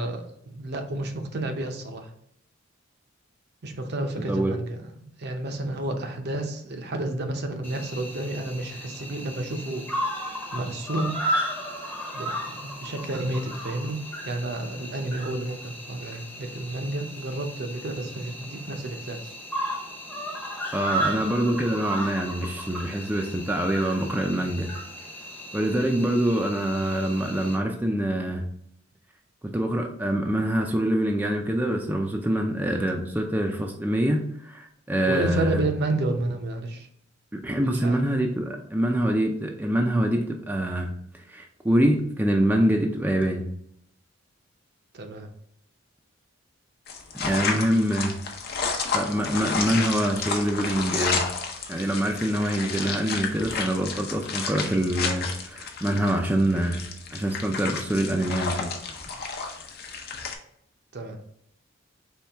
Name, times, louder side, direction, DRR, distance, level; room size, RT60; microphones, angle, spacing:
voice 1, 0.0-2.1 3.6-4.7 5.0-9.8 10.5-11.2 12.1-19.2 25.9-26.1 35.1-36.9 37.6-38.0 44.9-45.3 60.9-61.2, right 2 dB, 55° right, 5 dB, 0.6 m, -31 dB
voice 2, 4.2-4.5 20.7-24.7 25.5-28.4 29.4-35.6 37.3-40.9 41.3-43.5 47.1-48.2 48.7-51.2 51.7-56.8 57.1-58.7, right 1 dB, 10° right, 2 dB, 0.4 m, -25 dB
Cricket, 7.6-27.6, equal, 10° left, 0.8 m, -35 dB
sound 1, 46.9-60.3, left 5 dB, 50° left, 0.6 m, -31 dB
4.5 x 3.1 x 3.4 m, 0.71 s
head